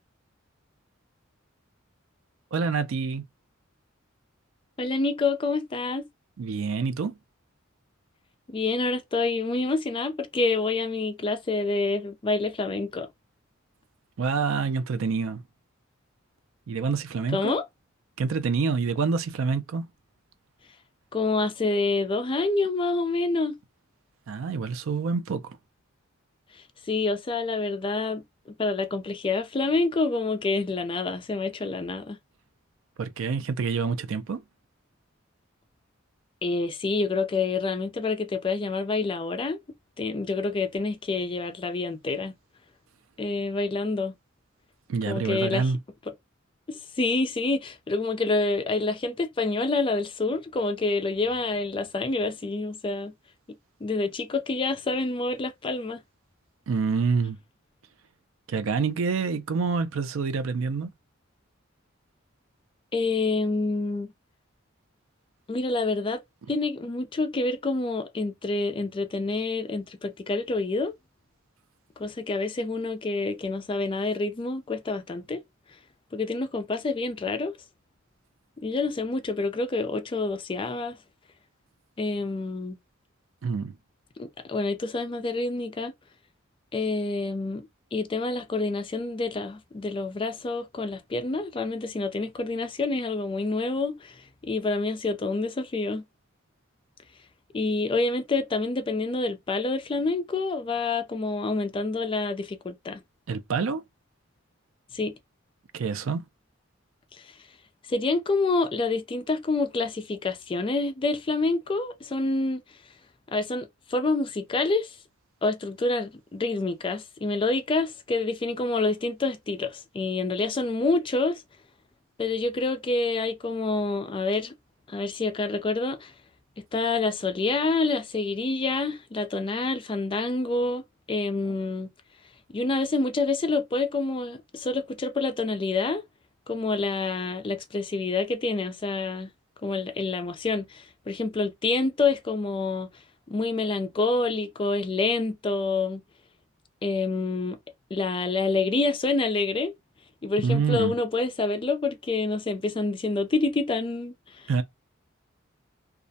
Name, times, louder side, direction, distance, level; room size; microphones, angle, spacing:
voice 1, 2.5-3.2 6.4-7.2 14.2-15.4 16.7-17.6 18.2-19.9 24.3-25.6 33.0-34.4 44.9-45.8 56.7-57.4 58.5-60.9 83.4-83.8 103.3-103.8 105.7-106.2 150.4-150.9 154.5-154.6, right 5 dB, 80° right, 0.4 m, -27 dB
voice 2, 4.8-6.1 8.5-13.1 17.3-17.6 21.1-23.6 26.9-28.2 28.6-32.2 36.4-39.6 40.0-42.3 43.2-44.1 45.1-45.7 46.7-53.1 53.8-56.0 62.9-64.1 65.5-66.2 66.5-70.9 72.0-75.4 76.1-77.5 78.6-81.0 82.0-82.8 84.2-85.9 86.7-87.6 87.9-94.2 94.4-96.0 97.5-103.0 104.9-105.1 107.9-112.6 113.3-115.0 115.4-121.4 122.2-124.5 124.9-126.1 126.6-130.8 131.1-131.9 132.5-136.0 136.5-139.3 139.6-142.9 143.3-146.0 146.8-147.6 147.9-149.7 150.2-154.5, left 3 dB, 25° left, 0.3 m, -27 dB
2.3 x 2.1 x 2.6 m
head